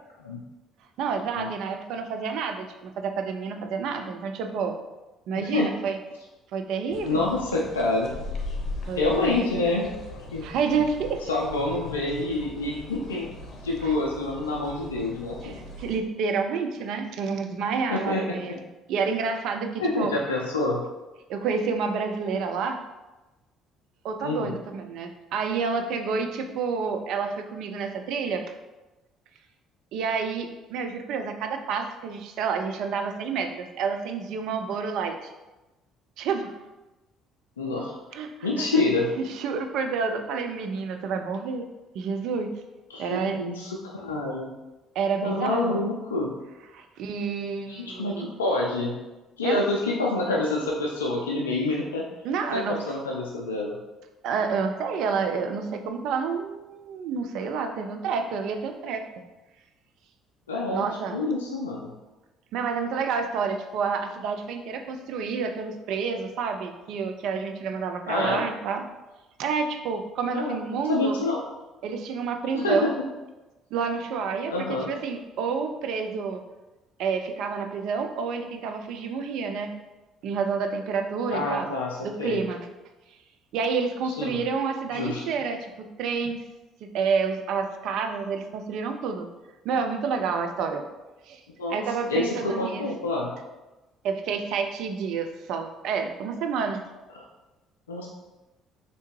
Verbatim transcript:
Não, exato, e na época eu não fazia nada, tipo, não fazia academia, não fazia nada. Então, tipo, imagina, foi, foi terrível. Nossa, cara. Foi realmente, né? Ai, difícil. Só vamos ver e, e enfim, tipo, eu sou na mão de Deus, né? Literalmente, né? Eu vou desmaiar lá no meio. E era engraçado que, tipo... Já pensou? Eu conheci uma brasileira lá. Ou tá hum. doida também, né? Aí ela pegou e, tipo, ela foi comigo nessa trilha. E aí, meu, juro por Deus, a cada passo que a gente, sei lá, a gente andava cem metros, ela acendia uma Marlboro Light. Tipo... Não. Mentira. Juro por Deus, eu falei, menina, você vai morrer. Jesus. Era isso, cara. Era bizarro. E... Não pode. Que anos que passa na cabeça dessa pessoa? Aquele meme, né? Não, não. O que passa na cabeça dela? Uh, eu não sei, ela, eu não sei como que ela não... Não sei lá, teve um treco, eu ia ter um treco. É, nossa. Isso, mano. Mas é muito legal a história, tipo, a, a cidade foi inteira construída pelos presos, sabe? Que, que a gente mandava pra lá e tal. É, tipo, como era no fim do mundo, eles tinham uma prisão lá no Ushuaia, porque, uhum. tipo assim, ou o preso é, ficava na prisão, ou ele tentava fugir e morria, né? Em razão da temperatura ah, e tal, tá, do clima. E aí eles construíram Sim. a cidade Sim. inteira, tipo, trens, é, as casas, eles construíram tudo. Meu, é muito legal a história. Nossa, aí eu tava pensando nisso. Eu fiquei sete dias só. É, uma semana. Nossa.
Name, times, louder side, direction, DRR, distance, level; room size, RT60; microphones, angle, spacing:
voice 1, 1.0-4.8 5.3-6.0 6.5-7.3 8.9-9.5 10.4-11.2 13.8-13.9 15.4-18.6 18.9-20.1 21.3-22.8 24.0-28.4 29.9-35.2 36.2-36.5 38.1-38.8 39.2-41.7 41.9-42.5 43.0-43.4 45.0-45.8 46.7-48.3 49.4-49.6 52.2-52.8 54.2-59.0 60.7-61.2 62.5-68.8 69.4-71.2 71.8-72.9 73.7-76.4 77.0-79.7 80.2-81.7 82.0-82.7 83.5-86.4 86.8-89.3 89.6-90.8 91.3-91.4 91.7-92.8 94.0-96.8, right 5 dB, 60° right, 6 dB, 0.3 m, -29 dB
voice 2, 5.4-5.7 7.0-8.1 9.0-9.9 10.3-10.4 11.3-13.3 13.6-15.6 17.9-18.2 19.8-20.8 24.2-24.6 37.6-38.0 38.4-39.1 42.9-44.5 45.2-46.3 47.7-49.0 49.4-52.0 52.5-53.7 60.5-60.9 61.1-61.9 68.1-68.4 70.3-70.6 70.9-71.4 72.5-72.9 74.5-74.9 81.3-82.4 84.0-84.4 84.9-85.2 91.6-91.8 92.1-93.3 97.1-97.2 97.9-98.1, left 2 dB, 80° left, -2 dB, 0.3 m, -27 dB
sound 1, 6.9-16.0, left 2 dB, 50° left, 0.6 m, -39 dB
3.2 x 2.7 x 3.1 m, 1.1 s
figure-of-eight pair, 50°, 0 cm